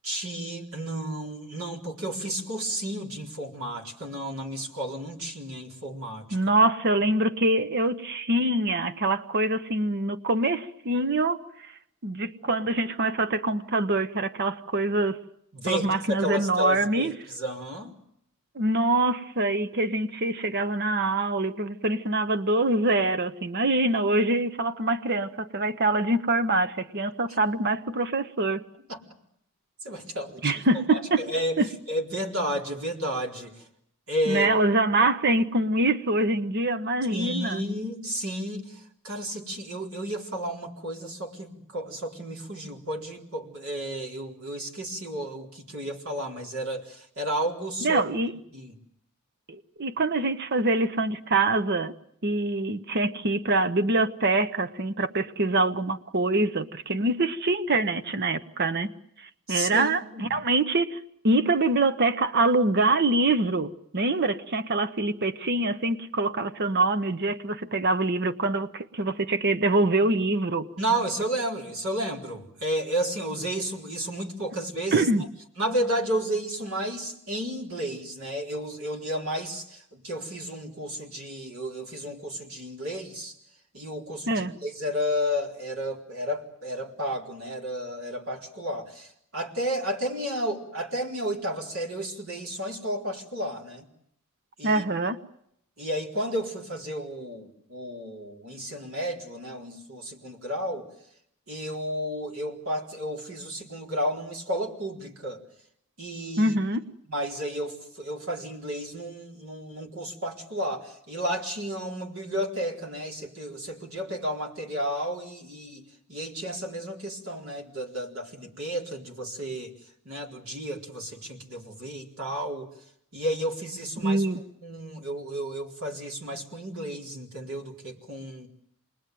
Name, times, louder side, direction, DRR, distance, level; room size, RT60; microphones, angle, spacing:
voice 1, 0.0-6.3 15.5-17.9 28.9-29.0 29.8-30.5 30.9-31.6 31.9-33.5 34.1-34.5 37.1-38.7 39.0-48.0 48.5-48.7 59.5-60.3 70.8-75.1 75.6-83.3 83.7-93.9 94.6-94.8 95.8-100.9 101.5-105.4 106.0-106.5 107.1-119.7 120.1-122.7 123.1-124.2 124.6-128.5, equal, 70° right, 0 dB, 4.2 m, -32 dB
voice 2, 6.3-11.4 12.0-15.2 15.7-17.1 18.5-28.6 30.4-31.2 31.6-31.7 34.3-37.6 47.8-48.3 49.5-51.9 52.2-58.9 59.5-61.0 61.2-70.7 74.9-75.2 84.3-84.5 94.6-95.2 106.4-106.8 124.0-124.4, right 2 dB, 50° right, 11 dB, 1.0 m, -24 dB
28.0 x 21.0 x 9.4 m, 0.75 s
head